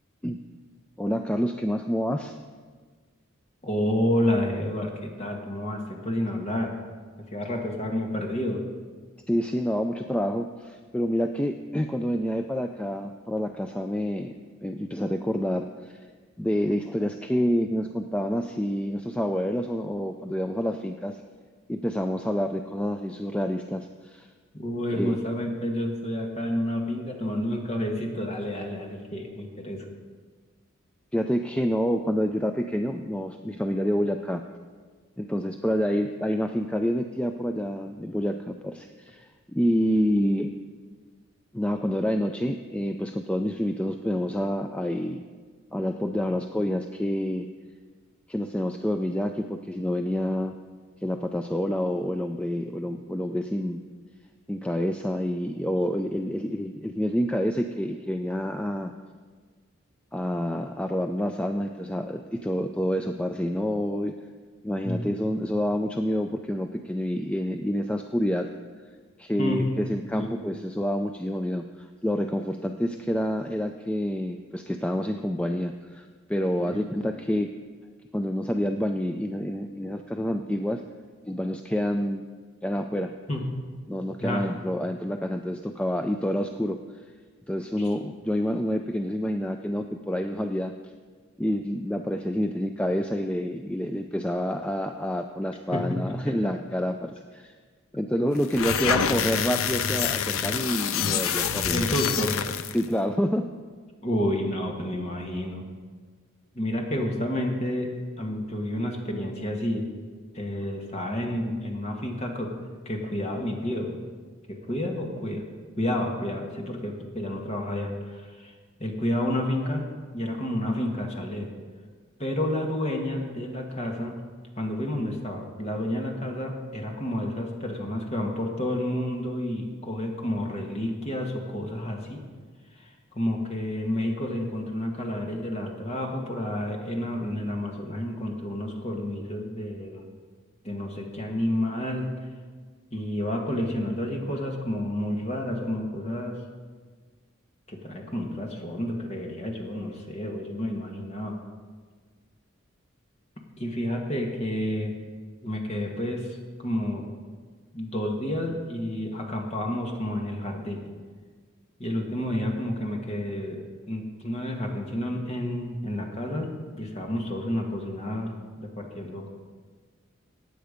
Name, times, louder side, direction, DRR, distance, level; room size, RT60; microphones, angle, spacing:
voice 1, 1.0-2.3 9.3-14.3 14.6-16.1 16.4-21.2 21.7-24.3 24.9-25.2 31.1-34.4 35.2-40.5 41.5-45.2 45.7-47.5 48.3-50.5 51.0-53.8 54.5-58.9 60.1-64.2 64.6-68.5 69.2-77.5 78.1-80.9 81.3-82.2 82.6-83.1 83.9-86.8 87.5-90.9 91.4-97.5 97.9-101.9 102.7-103.5, equal, 5° left, 5 dB, 0.3 m, -28 dB
voice 2, 3.6-6.7 7.3-8.6 24.5-29.8 64.8-65.0 69.4-69.6 70.1-70.3 76.7-76.8 83.3-83.4 84.2-84.5 87.8-87.9 95.7-96.1 101.7-102.3 104.0-105.6 106.5-107.9 108.2-109.8 110.3-112.5 112.8-113.9 114.5-115.4 115.8-118.5 118.8-119.8 120.1-121.5 122.2-124.2 124.5-132.2 132.8-140.1 140.6-142.1 142.9-146.4 147.7-151.4 153.6-154.9 155.4-157.0 157.7-160.8 161.8-169.3, left 1 dB, 30° left, 1 dB, 1.6 m, -30 dB
sound 1, 98.4-102.8, left 7 dB, 85° left, 0.6 m, -26 dB
15.0 x 9.1 x 5.1 m, 1.5 s
head